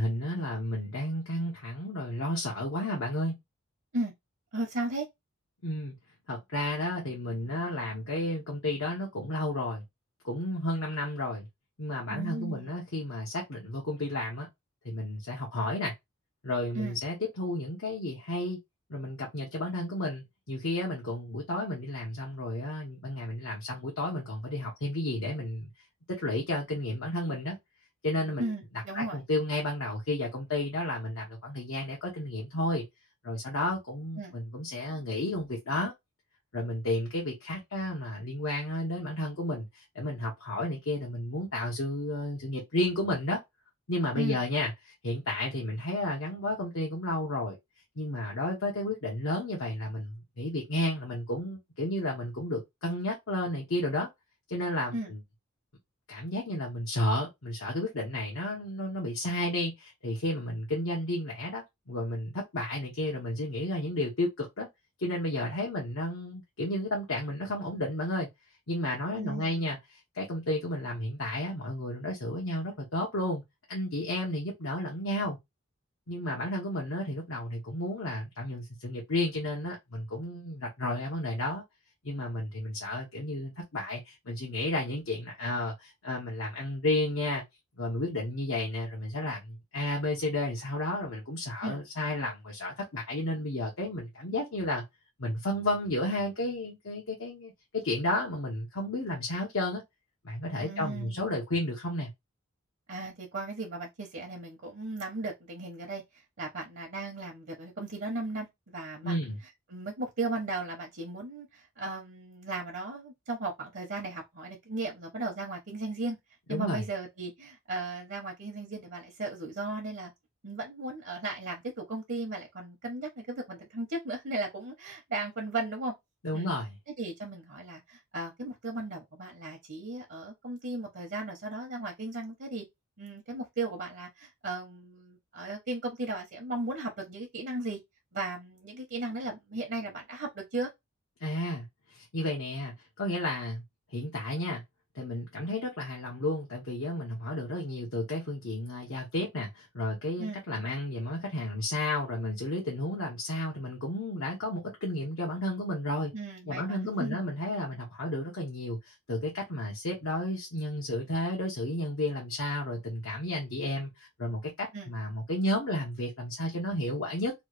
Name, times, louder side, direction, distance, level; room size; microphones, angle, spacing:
voice 1, 0.0-3.4 5.6-5.9 6.3-9.8 10.2-11.5 11.8-14.5 14.8-15.9 16.4-18.6 18.9-25.7 26.1-27.6 28.0-28.5 28.9-32.8 33.2-35.9 36.5-43.4 43.9-44.7 45.0-47.6 48.0-54.1 54.5-55.2 56.1-64.7 65.0-68.3 68.7-69.8 70.1-73.4 73.7-75.4 76.1-81.6 82.0-87.4 87.8-94.8 95.2-99.8 100.2-102.1 109.0-109.4 116.5-116.8 126.2-126.7 141.2-141.7 141.9-143.6 143.9-144.6 144.9-156.1 156.5-163.9 164.2-167.3, left 1 dB, 85° left, 0.9 m, -32 dB
voice 2, 4.5-5.1 12.1-12.8 16.7-17.0 28.4-29.2 34.2-34.3 44.1-44.4 54.9-55.1 69.1-69.7 91.6-91.8 100.6-101.2 102.9-106.0 106.4-109.1 109.7-116.2 116.5-120.1 120.4-125.9 126.3-126.5 127.0-132.6 133.0-137.8 138.1-140.7 150.2-150.4 156.1-157.2 164.7-164.9, right 2 dB, 60° right, 0.8 m, -36 dB
3.1 x 2.3 x 3.1 m
head